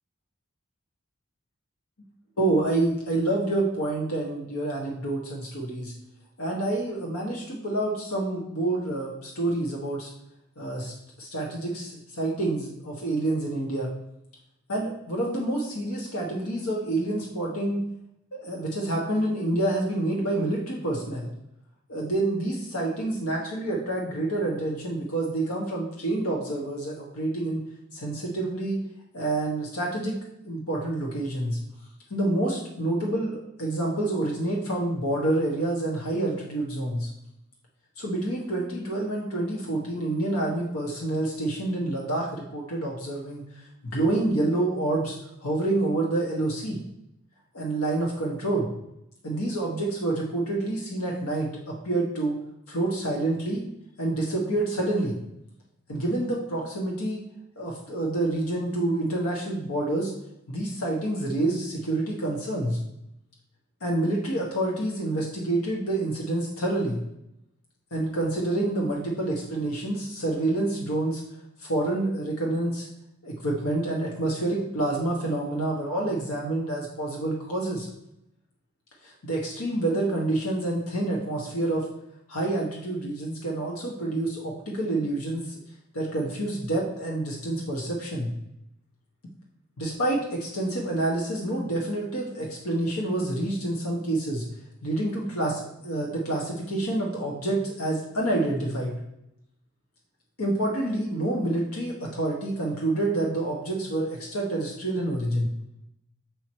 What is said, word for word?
Oh, I, I loved your point and your anecdotes and stories. And I uh, managed to pull out some more uh, stories about uh, st- strategic s- sightings of aliens in India. And one of the most serious categories of alien spotting uh, which has happened in India has been made by military personnel. Uh, then these sightings naturally attract greater attention because they come from trained observers uh, operating in sensitively and strategic important locations. And the most notable examples originate from border areas and high altitude zones. So between twenty twelve and twenty fourteen, Indian Army personnel stationed in Ladakh reported observing glowing yellow orbs hovering over the L O C and line of control. And these objects were reportedly seen at night, appeared to float silently and disappeared suddenly. And given the proximity of the the region to international borders, these sightings raised security concerns. And military authorities investigated the incidents thoroughly. And considering the multiple explanations, surveillance drones, foreign reconnaissance equipment, and atmospheric plasma phenomena were all examined as possible causes. The extreme weather conditions and thin atmosphere of high altitude regions can also produce optical illusions that confuse depth and distance perception. Despite extensive analysis, no definitive explanation was reached in some cases, leading to class, uh, the classification of the objects as unidentified. Importantly, no military authority concluded that the objects were extraterrestrial in origin.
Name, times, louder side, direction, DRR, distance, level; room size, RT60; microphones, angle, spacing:
voice 1, 2.4-5.9 6.4-10.1 10.6-13.9 14.7-17.8 18.3-21.3 21.9-27.6 27.9-28.9 29.1-30.2 30.4-31.6 32.1-37.1 38.0-46.8 47.5-48.7 49.2-52.3 52.7-53.6 54.0-55.2 55.9-57.2 57.6-60.1 60.5-62.8 63.8-67.0 67.9-71.2 71.6-72.9 73.2-77.9 79.0-81.9 82.3-85.6 85.9-88.3 89.8-94.4 94.8-99.0 100.4-105.5, right 2 dB, 90° left, -2 dB, 1.2 m, -28 dB
7.5 x 4.5 x 4.3 m, 0.83 s
head